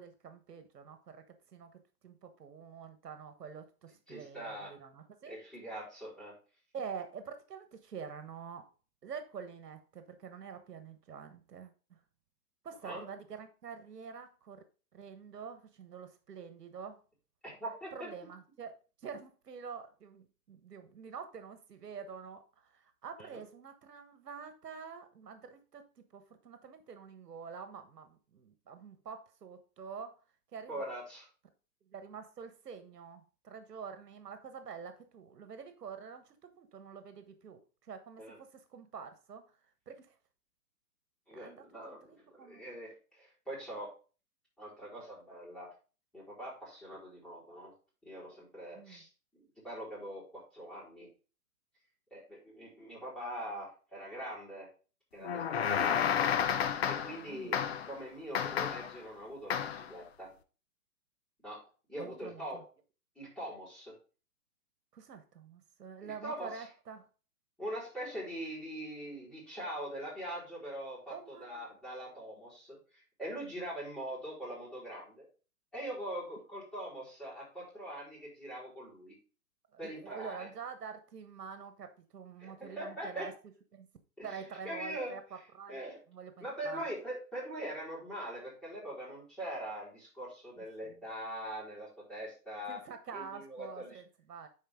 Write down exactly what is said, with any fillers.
del campeggio, no? Quel ragazzino che tutti un po' puntano, quello tutto Ci splendido, sta, no? Così. è il figazzo. eh. E, e praticamente c'erano delle collinette perché non era pianeggiante. Questo arriva Ah. di gran carriera, correndo, facendo lo splendido. Problema, c'è c'era un filo di, un- di un- di notte non si vedono. Ha Eh, preso una tramvata, ma dritto tipo, fortunatamente non in gola, ma, ma, mm, un po' sotto, che arrivò, Poveraccio. gli è rimasto il segno tre giorni, ma la cosa bella è che tu lo vedevi correre, a un certo punto non lo vedevi più, cioè come se Eh. fosse scomparso, perché è Eh, andato giù no, dritto come... eh, Poi c'ho un'altra cosa bella. Mio papà è appassionato di moto, no? Io ero sempre, Mm. ti parlo che avevo quattro anni. Eh, mi- mi- mio papà era grande, era Ah, grande e quindi come mio legge non ho avuto la bicicletta. No, io ho cosa avuto tu hai il, avuto? to- il Tomos. Cos'è il Thomas? Il La Tomos, motoretta? una specie di, di- di ciao della Piaggio, però Oh fatto da, mamma! dalla Tomos. E lui girava in moto con la moto grande e io co- co- col Tomos a quattro anni che giravo con lui per E allora imparare. già a darti in mano, ho capito, un motorino anche adesso ci penserei tre volte, a Capito? quattro anni Eh, non voglio ma per lui, pensarci. per, per lui era normale perché all'epoca non c'era il discorso Eh sì. dell'età nella sua testa Senza e lui casco, quattordici. senza vai.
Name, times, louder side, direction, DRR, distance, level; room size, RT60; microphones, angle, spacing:
voice 1, 0.0-5.4 6.7-8.7 9.0-12.0 12.6-14.6 14.9-17.0 17.9-30.2 30.5-30.8 31.9-39.4 39.9-40.1 41.3-42.6 44.9-45.0 48.7-49.0 57.3-57.6 62.0-62.6 64.9-67.1 71.1-71.7 79.7-83.3 83.7-83.9 84.2-85.8 86.1-86.8 90.6-91.0 92.7-94.5, right 6 dB, 80° right, 9 dB, 1.4 m, -47 dB
voice 2, 4.1-4.7 5.2-6.3 12.8-13.0 17.4-18.1 23.2-23.4 30.7-31.3 38.2-38.4 41.3-43.9 44.6-45.7 46.1-47.7 48.0-49.1 49.3-51.1 52.1-54.7 55.1-56.0 56.8-60.3 61.4-61.6 61.9-62.6 63.2-63.9 66.0-66.7 67.6-75.3 75.7-79.1 79.8-80.5 82.4-83.3 84.2-85.2 85.7-86.0 86.4-92.8 93.1-94.0, right 1 dB, ahead, -9 dB, 4.3 m, -42 dB
sound 1, 55.2-57.2 57.5-57.9 58.3-59.0 59.5-59.9, left 8 dB, 40° left, 0.7 m, -31 dB
10.5 x 4.6 x 3.7 m, 0.36 s
hypercardioid pair, 155°, 47 cm